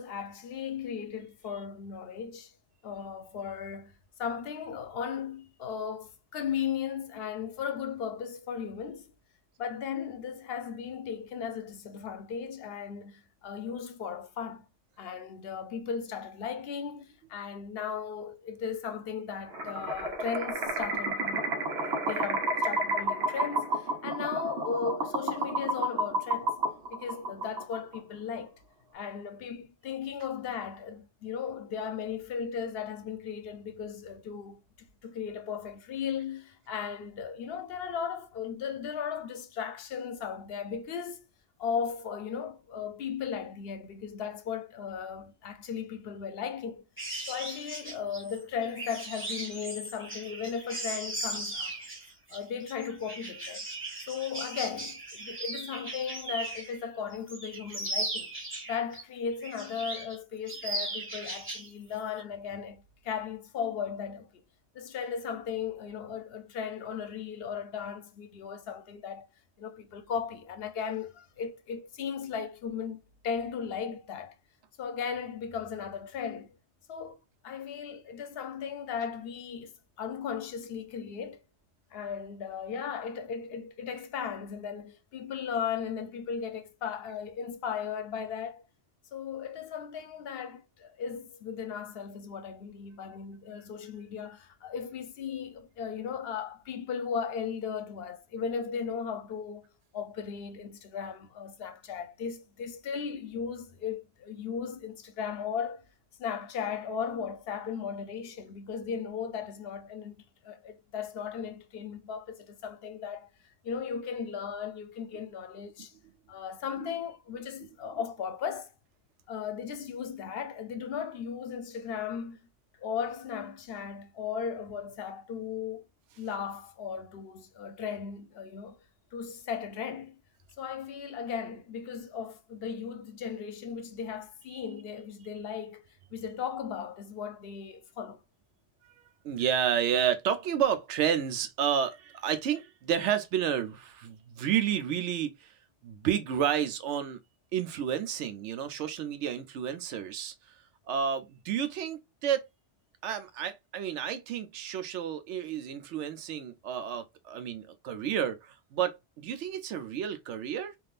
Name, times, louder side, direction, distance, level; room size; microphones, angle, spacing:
voice 1, 0.0-2.5 2.8-9.1 9.6-14.7 15.0-26.5 26.9-28.6 28.9-41.3 41.6-46.9 47.3-51.8 52.3-53.7 54.1-58.3 58.7-64.3 64.7-69.3 69.6-74.4 74.8-76.5 76.9-81.4 81.9-88.6 89.1-105.8 106.2-113.3 113.6-115.9 116.3-118.7 119.3-122.4 122.8-125.8 126.2-128.8 129.1-130.2 130.6-135.8 136.1-138.2, left 7 dB, 65° left, 0.8 m, -36 dB
sound 1, 19.5-28.0, right 2 dB, 70° right, 1.1 m, -31 dB
sound 2, 47.0-56.8 57.1-59.0 59.4-60.2 60.5-61.7 62.0-62.2, right 1 dB, 10° right, 1.2 m, -38 dB
voice 2, 139.2-145.5 145.8-147.2 147.5-150.6 150.9-152.4 153.0-160.8, right 9 dB, 90° right, 0.9 m, -31 dB
3.5 x 2.5 x 2.4 m
omnidirectional pair, 1.2 m